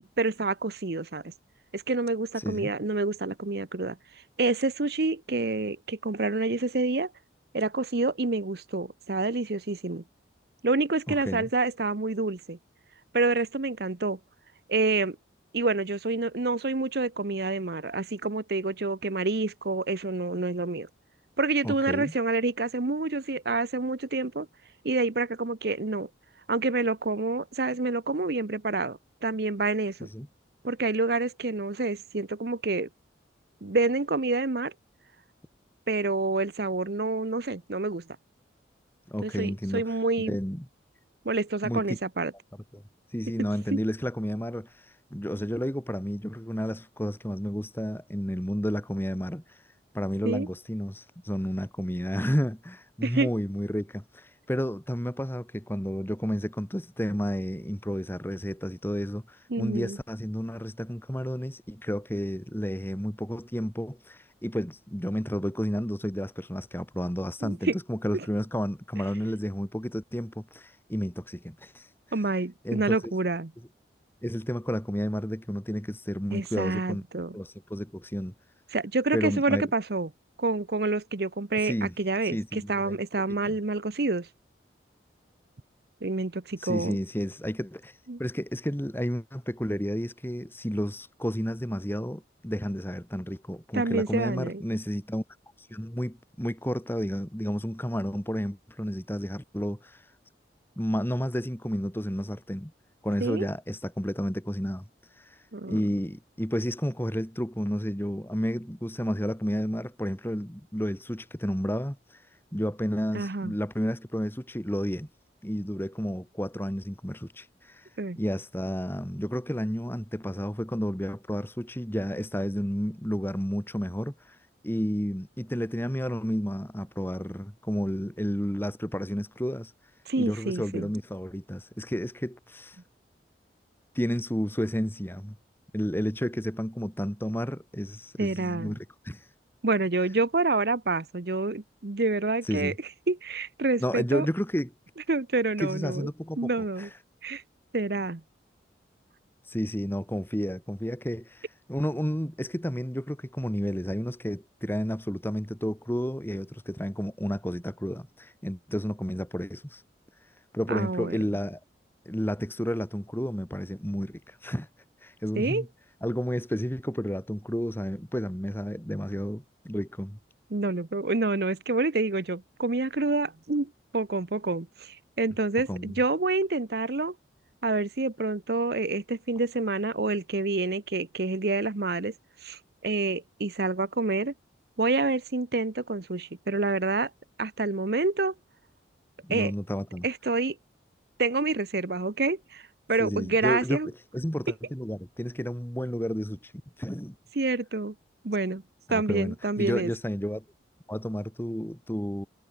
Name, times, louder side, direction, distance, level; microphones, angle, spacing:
voice 1, 0.0-1.3 1.7-7.1 7.5-10.0 10.6-12.6 13.1-14.2 14.7-15.2 15.5-20.9 21.4-24.5 24.8-26.1 26.5-30.1 30.6-32.9 33.6-34.7 35.9-38.0 39.2-40.4 41.2-42.3 43.7-43.8 50.2-50.5 53.0-53.3 59.5-60.0 67.4-67.7 68.1-68.3 72.1-73.5 76.3-77.4 78.7-80.1 80.4-84.3 86.0-87.0 88.1-88.2 93.7-94.6 103.2-103.5 105.5-105.8 113.1-113.5 118.0-118.2 130.1-130.9 138.2-138.8 139.6-142.7 143.1-144.3 145.1-146.1 146.4-146.9 147.2-147.4 147.7-148.2 160.7-161.2 165.4-165.6 170.5-177.1 177.6-182.1 182.4-184.3 184.8-187.1 187.4-188.3 189.3-189.5 190.0-190.6 191.2-193.9 197.3-197.9 198.2-198.6 198.9-199.9, right 3 dB, 60° right, 0.9 m, -28 dB
voice 2, 11.1-11.5 21.6-22.1 30.0-30.3 39.1-39.8 40.3-40.7 41.6-42.0 42.7-42.8 43.1-49.6 49.9-71.9 72.6-73.1 74.2-77.0 77.3-78.3 79.1-79.6 81.6-81.9 82.2-83.0 83.3-83.6 86.6-95.2 95.6-100.1 100.8-102.7 103.0-104.8 105.2-105.4 105.7-112.2 112.5-115.1 115.4-117.9 118.2-124.4 124.6-129.7 130.2-132.8 133.9-135.4 135.7-139.3 142.4-142.7 143.8-144.7 145.6-146.5 146.8-146.9 149.4-159.8 160.5-161.6 162.1-164.7 165.0-165.7 166.0-170.2 175.7-175.9 189.2-190.1 193.0-196.5 196.8-197.1 198.9-200.4 200.9-202.3, equal, 10° left, 3.8 m, -31 dB
head